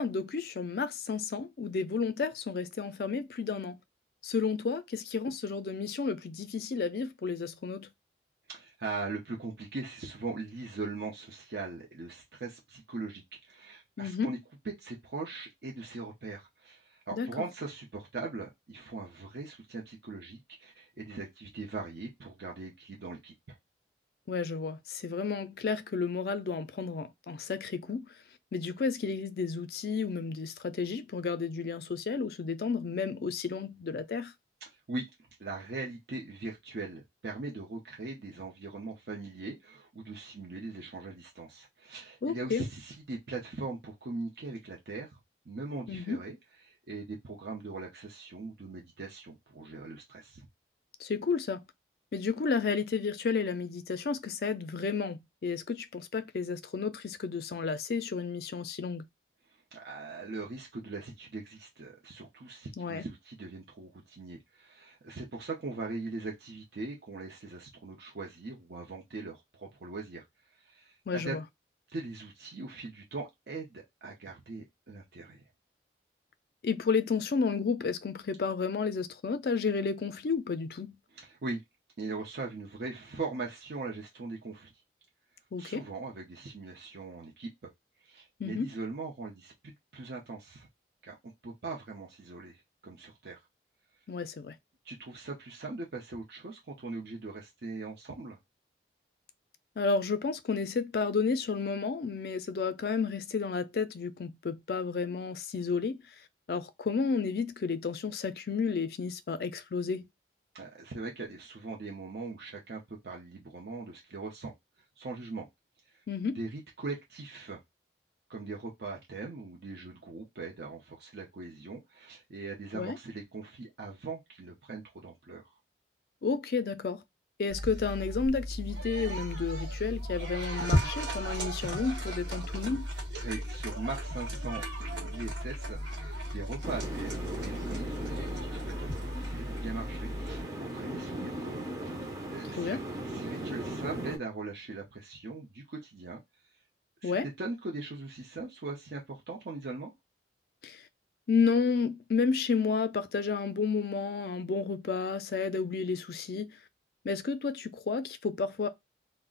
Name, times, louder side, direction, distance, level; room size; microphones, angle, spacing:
voice 1, 0.0-3.8 4.2-7.9 14.0-14.3 17.1-17.3 24.3-28.1 28.5-34.3 42.2-42.6 45.9-46.2 51.0-51.6 52.1-59.1 62.8-63.1 71.1-71.4 76.6-81.0 85.5-85.8 88.4-88.7 94.1-94.5 99.8-106.0 106.5-110.1 116.1-116.4 122.7-123.0 126.2-127.0 127.4-132.8 142.6-142.8 147.0-147.3 150.6-150.8 151.3-156.5 157.0-158.7, left 5 dB, 55° left, 0.4 m, -31 dB
voice 2, 8.5-14.4 14.6-23.6 34.6-35.1 35.4-45.2 45.5-46.4 46.6-50.5 59.7-70.2 70.6-71.4 71.9-75.4 81.1-81.6 82.0-84.7 85.6-87.5 88.0-90.7 91.0-91.2 91.4-93.4 94.8-98.4 110.5-114.5 115.0-115.5 115.9-116.0 116.3-117.6 118.3-125.5 133.2-142.0 142.3-146.2 147.0-149.9, right 3 dB, 65° right, 0.6 m, -40 dB
sound 1, 127.5-140.4, equal, 90° right, 1.0 m, -35 dB
sound 2, 136.6-144.2, right 1 dB, 20° right, 0.5 m, -38 dB
2.4 x 2.1 x 3.6 m
head